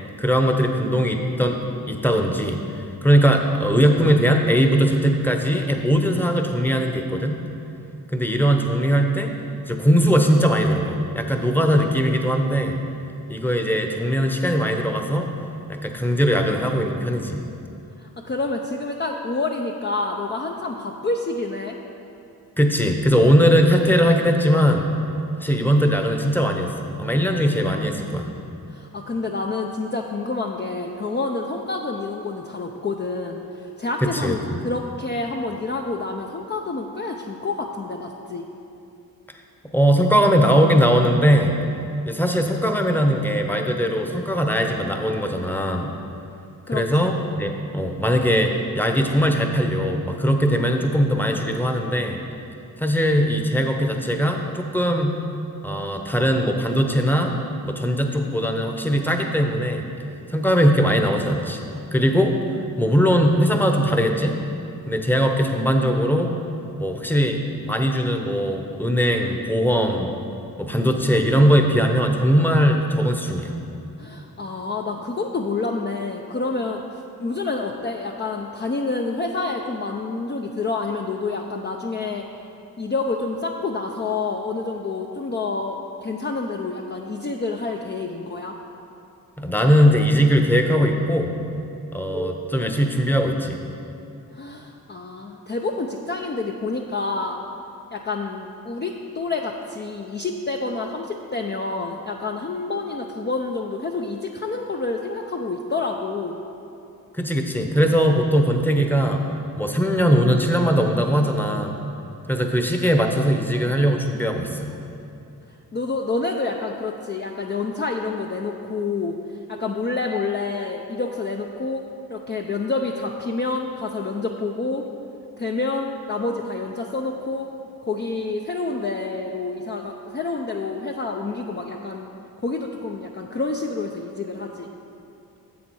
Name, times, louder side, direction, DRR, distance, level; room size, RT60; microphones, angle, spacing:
voice 1, 0.2-1.6 1.9-7.4 8.1-9.3 9.7-12.8 13.3-15.3 15.7-17.4 22.6-24.9 25.4-28.3 34.0-34.4 39.7-41.6 42.0-45.9 46.7-52.2 52.8-55.2 55.6-57.4 57.6-59.9 60.3-61.6 61.9-62.4 62.8-64.4 64.9-66.3 66.8-67.4 67.6-70.1 70.6-73.6 89.4-91.3 91.9-93.6 107.1-109.2 109.6-111.8 112.3-114.7, equal, 5° left, 4 dB, 0.9 m, -20 dB
voice 2, 18.0-21.8 28.7-38.5 46.7-47.1 74.0-76.8 77.2-82.3 82.8-88.5 94.3-97.4 97.9-106.4 115.7-119.2 119.5-121.8 122.1-124.8 125.4-127.5 127.8-132.1 132.4-134.7, left 3 dB, 30° left, 1 dB, 0.5 m, -28 dB
7.4 x 7.2 x 4.7 m, 2.7 s
cardioid pair, 45°, 37 cm